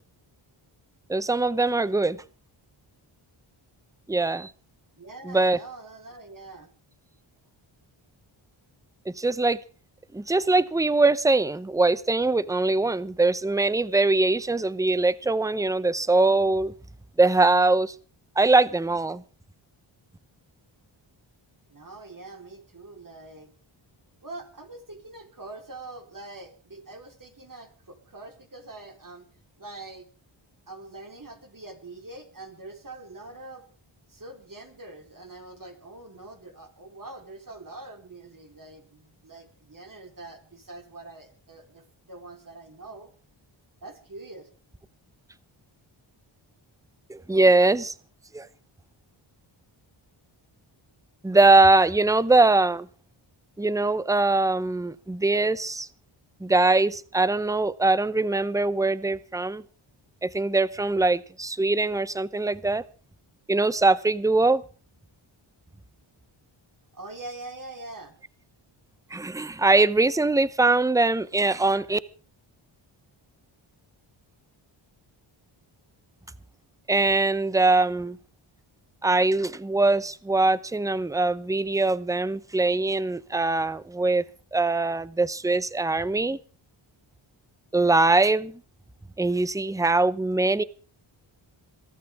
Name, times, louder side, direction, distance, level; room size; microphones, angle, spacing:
voice 1, 1.1-2.2 4.1-4.5 5.3-5.6 9.1-9.6 10.1-16.7 17.2-17.9 18.4-19.2 47.1-47.9 48.3-48.5 51.2-52.9 53.6-55.9 56.4-59.6 60.2-62.8 63.5-64.6 69.1-72.0 76.9-78.2 79.0-84.2 84.5-86.4 87.7-88.6 89.2-90.6, right 2 dB, 5° right, 0.7 m, -22 dB
voice 2, 5.0-6.7 21.7-23.5 24.2-29.3 29.6-30.1 30.7-33.7 34.1-43.1 43.8-44.5 66.9-68.2, right 2 dB, 40° right, 4.0 m, -44 dB
23.0 x 13.5 x 3.6 m
cardioid pair, 65°, 49 cm